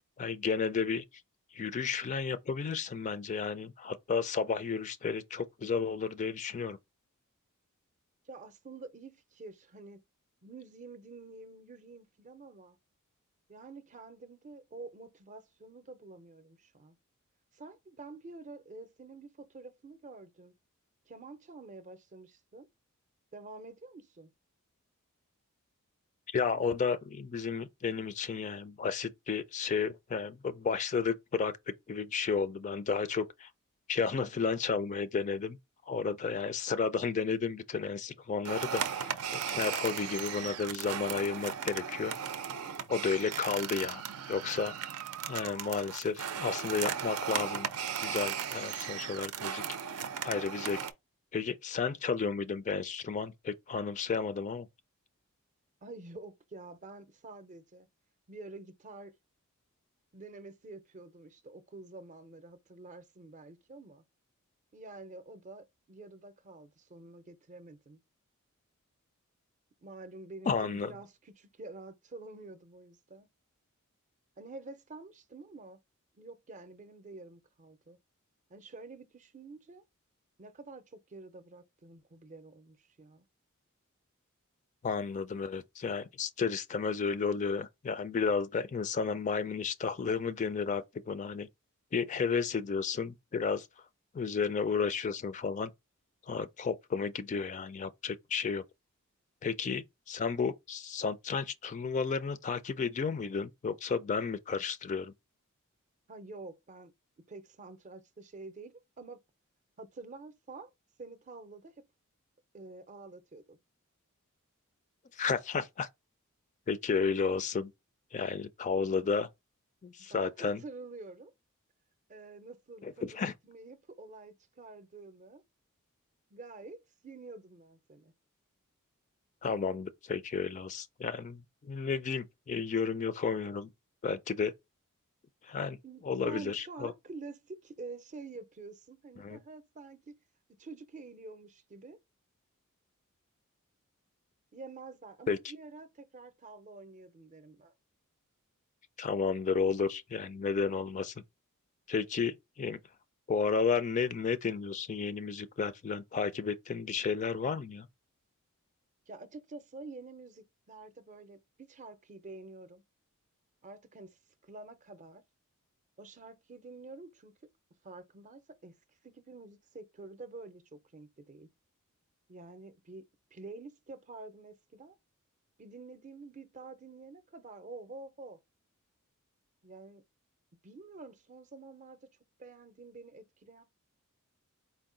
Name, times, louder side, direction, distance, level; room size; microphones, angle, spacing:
voice 1, 0.2-1.0 1.5-6.8 26.3-31.5 31.9-33.5 33.9-35.6 35.9-42.1 42.9-44.8 45.2-47.7 48.0-49.6 49.9-50.8 51.3-54.7 70.5-70.9 84.8-91.5 91.9-93.7 94.1-95.7 96.3-98.6 99.4-105.1 115.1-115.9 116.7-117.7 118.1-119.3 119.8-120.6 122.8-123.3 129.4-133.7 134.0-134.5 135.4-135.8 136.0-136.9 139.2-139.4 145.3-145.4 149.0-151.1 151.9-152.8 153.3-157.9, left 5 dB, 35° left, 0.3 m, -32 dB
voice 2, 8.3-10.0 10.4-12.8 13.5-16.9 17.5-20.5 21.1-22.7 23.3-24.3 55.8-57.9 58.3-59.1 60.1-64.0 64.7-68.0 69.8-73.3 74.4-75.8 76.1-78.0 78.5-79.8 80.4-83.3 106.1-106.9 107.3-109.2 109.8-110.7 111.0-111.9 112.5-113.6 120.1-121.3 122.1-125.4 126.3-126.8 127.0-128.1 135.8-140.2 140.6-142.0 144.5-147.7 159.1-162.8 163.6-165.2 166.0-167.3 167.8-168.8 169.0-171.5 172.3-173.0 173.3-175.0 175.6-178.4 179.6-180.0 180.6-182.1 182.4-183.6, right 3 dB, 35° right, 0.5 m, -48 dB
sound 1, 38.4-50.9, right 8 dB, 85° right, 0.5 m, -36 dB
4.5 x 2.2 x 3.7 m
head